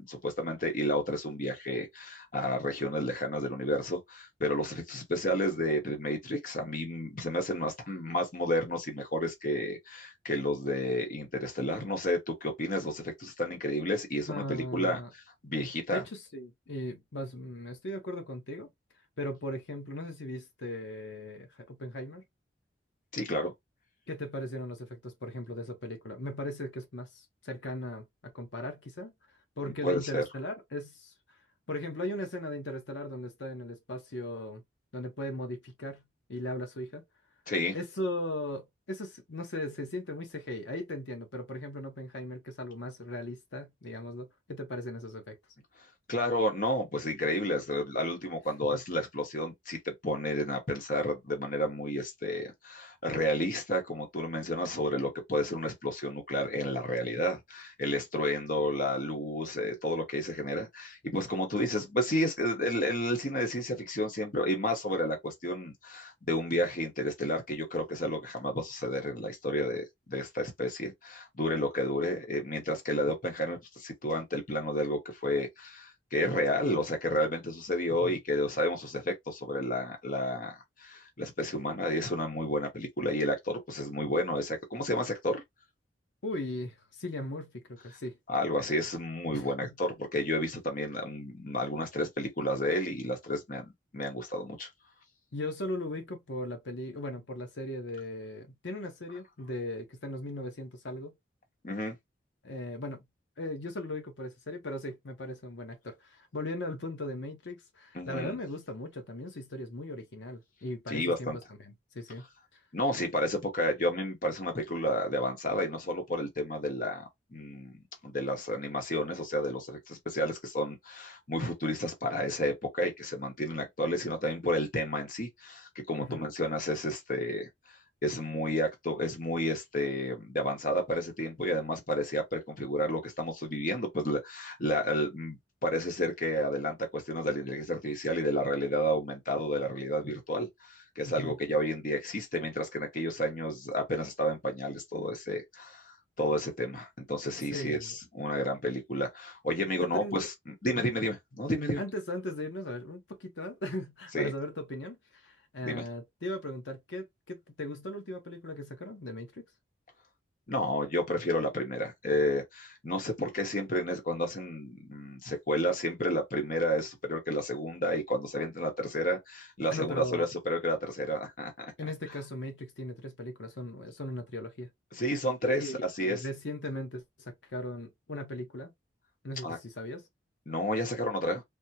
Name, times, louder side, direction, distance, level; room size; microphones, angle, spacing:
voice 1, 0.0-15.0 15.4-16.0 23.1-23.5 29.8-30.2 37.5-37.8 46.1-85.4 88.3-94.7 101.6-101.9 107.9-108.4 110.9-111.4 112.7-117.0 117.3-117.8 118.0-127.5 128.0-150.3 150.6-151.8 154.1-154.3 155.6-155.8 160.5-171.7 175.0-176.2 179.4-179.6 180.5-181.4, left 1 dB, 45° left, 0.9 m, -31 dB
voice 2, 14.3-15.1 15.5-18.7 19.2-22.2 24.1-29.1 29.6-31.1 31.7-34.6 34.9-36.0 36.3-37.0 37.7-45.4 48.7-48.8 77.9-78.2 86.2-88.2 89.3-89.7 95.3-101.1 102.4-103.0 103.4-112.2 126.0-126.2 141.0-141.4 147.5-147.9 150.0-150.2 150.7-150.9 151.8-159.4 169.7-170.3 171.8-174.7 175.6-178.7 179.2-180.0, left 1 dB, 85° left, 0.8 m, -38 dB
3.5 x 2.0 x 2.7 m
head